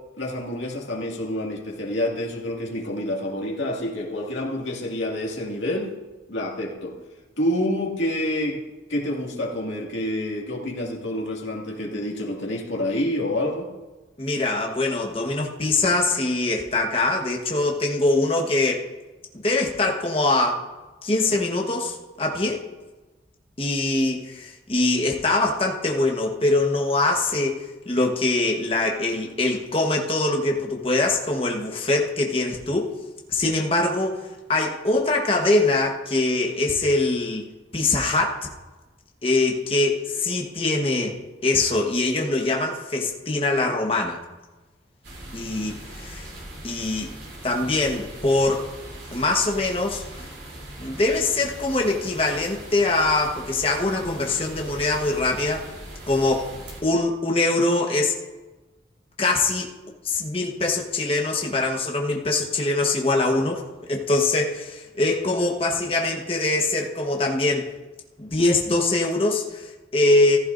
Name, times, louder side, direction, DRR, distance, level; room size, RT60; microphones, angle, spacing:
voice 1, 0.2-5.9 6.3-7.0 7.4-8.6 8.9-13.7, left 1 dB, 85° left, -2 dB, 2.1 m, -28 dB
voice 2, 14.2-18.8 19.4-20.6 21.0-22.6 23.6-32.9 33.3-37.4 37.7-38.5 39.2-41.2 41.4-44.2 45.3-46.3 46.6-47.1 47.4-48.7 49.1-50.0 50.8-55.7 56.1-56.5 56.8-58.1 59.2-59.7 60.0-63.6 63.9-67.7 68.2-70.4, left 2 dB, 30° left, 0 dB, 1.2 m, -23 dB
sound 1, 45.0-56.8, right 1 dB, 65° right, 3.2 m, -40 dB
15.0 x 14.5 x 2.6 m, 1.2 s
head